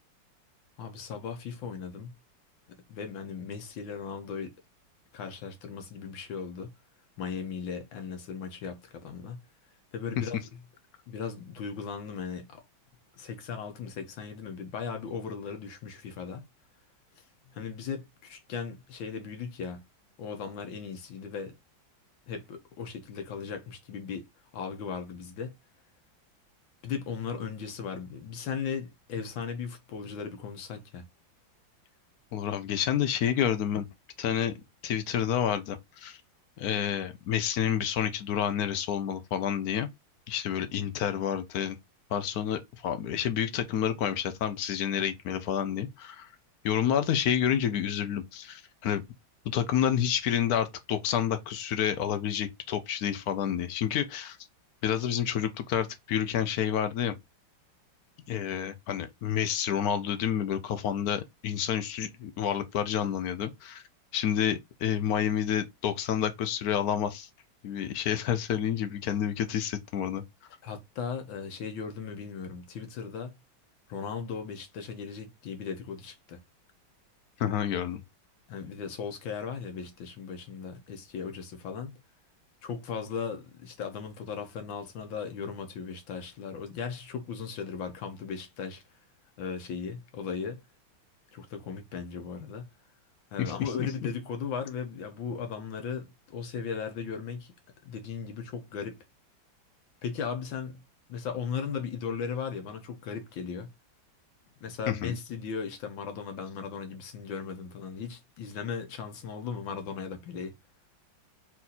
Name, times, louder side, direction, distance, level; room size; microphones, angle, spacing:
voice 1, 0.8-2.1 2.9-4.5 5.1-6.7 7.2-9.4 9.9-10.4 11.1-12.6 13.2-16.4 17.5-19.8 20.2-21.6 22.3-24.3 24.5-25.5 26.8-31.1 70.6-73.3 73.9-76.4 78.5-81.9 82.6-88.8 89.4-90.6 91.3-92.7 93.3-97.5 97.8-99.0 100.0-100.8 101.1-103.7 104.6-110.6, left 6 dB, 80° left, 1.7 m, -37 dB
voice 2, 32.3-33.9 34.2-34.5 34.8-36.2 36.6-39.9 40.3-41.8 42.1-46.3 46.6-49.0 49.4-54.4 54.8-57.2 58.3-63.8 64.1-67.3 67.6-70.2 77.4-78.0 93.4-93.7 104.9-105.2, left 9 dB, 65° left, 1.0 m, -29 dB
4.4 x 2.6 x 4.0 m
omnidirectional pair, 2.1 m